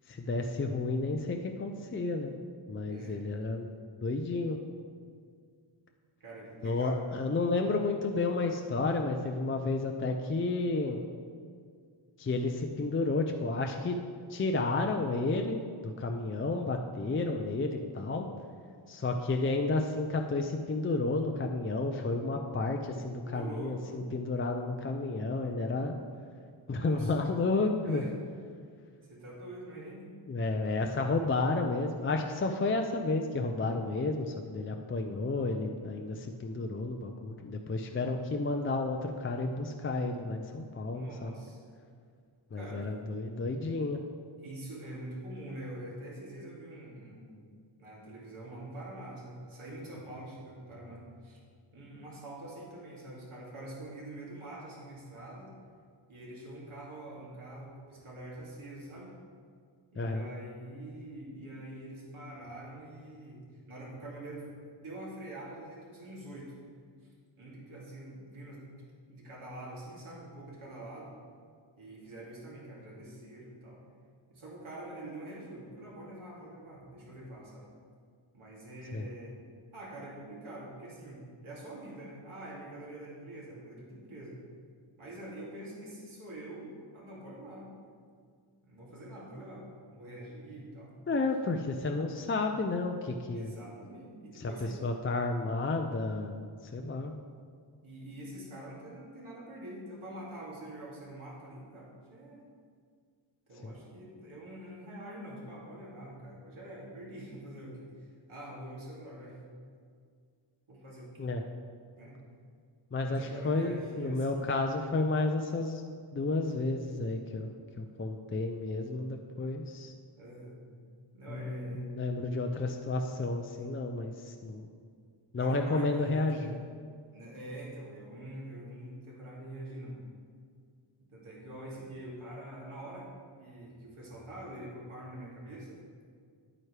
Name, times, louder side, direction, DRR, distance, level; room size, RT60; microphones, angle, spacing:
voice 1, 0.1-2.3 2.7-3.7 4.0-4.6 6.6-11.0 12.2-14.0 14.3-18.3 18.9-26.0 26.7-28.0 30.3-41.4 42.5-44.0 60.0-60.3 78.9-79.0 91.1-93.5 94.4-97.1 103.6-103.7 111.2-111.4 112.9-115.8 116.1-119.9 121.3-124.7 125.3-126.6, left 3 dB, 25° left, 3 dB, 0.4 m, -31 dB
voice 2, 2.8-3.3 6.2-7.0 23.2-24.0 26.7-27.3 27.8-28.1 29.0-30.0 40.9-41.6 42.5-42.9 44.4-47.4 47.8-51.4 51.7-55.5 56.1-59.1 59.9-64.5 64.8-66.5 67.4-68.6 69.1-71.1 71.8-73.8 74.3-77.7 78.3-79.4 79.7-84.4 85.0-87.7 88.6-89.6 89.9-90.9 93.3-94.8 97.8-102.4 103.5-109.4 110.7-111.3 112.0-112.1 113.0-114.6 120.2-120.6 121.1-121.9 125.4-126.6 127.1-130.0 131.1-133.1 133.4-135.8, right 1 dB, 75° right, -5 dB, 2.6 m, -45 dB
9.8 x 8.9 x 3.3 m, 2.1 s
wide cardioid pair, 140°, 49 cm